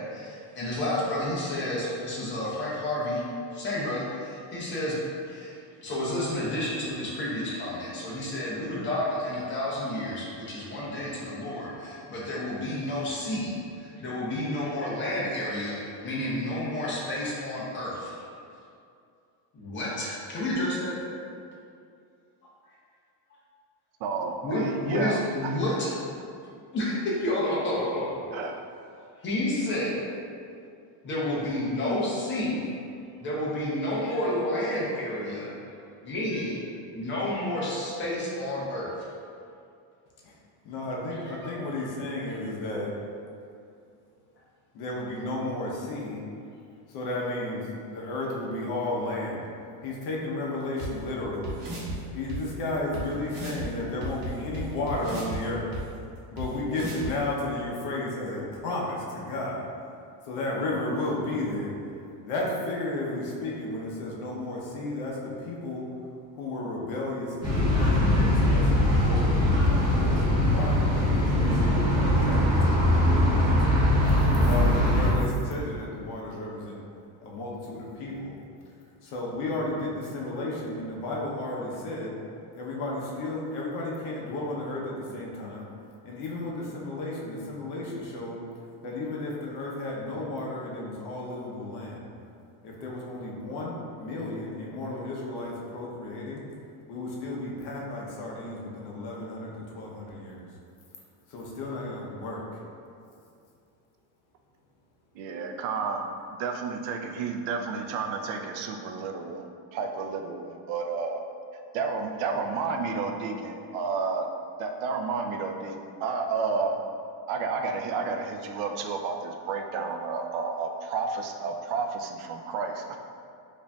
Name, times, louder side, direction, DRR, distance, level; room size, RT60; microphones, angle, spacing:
voice 1, 0.1-3.2 3.5-5.0 5.2-18.2 19.5-21.0 24.4-25.9 26.7-28.4 29.2-30.0 31.0-32.6 33.2-35.5 36.0-36.6 36.9-39.1 41.4-41.9, left 1 dB, 25° left, -6 dB, 0.6 m, -30 dB
voice 2, 24.0-25.5 28.3-28.6 105.1-106.0 106.4-109.4 109.7-111.2 111.7-114.3 114.6-116.8 117.3-123.0, right 4 dB, 85° right, 4 dB, 0.5 m, -31 dB
voice 3, 40.6-42.9 44.7-46.2 46.9-49.4 49.8-51.5 52.1-55.7 56.3-59.7 60.2-61.7 62.2-65.8 66.3-71.8 72.2-73.9 74.3-76.8 77.2-78.4 79.0-82.1 82.5-85.7 86.0-88.4 88.8-92.1 92.6-96.4 96.9-100.5 101.3-102.6, left 2 dB, 55° left, -3 dB, 0.7 m, -33 dB
sound 1, 50.8-50.9 51.4-52.0 52.3-52.4 52.9-53.0 53.3-53.7 54.0-55.4 55.7-55.8 56.4-56.5 56.7-57.1, right 1 dB, 55° right, 1.0 m, -34 dB
sound 2, 67.4-75.1, left 1 dB, 10° right, 1.2 m, -22 dB
5.0 x 2.6 x 2.2 m, 2.4 s
cardioid pair, 175°, 47 cm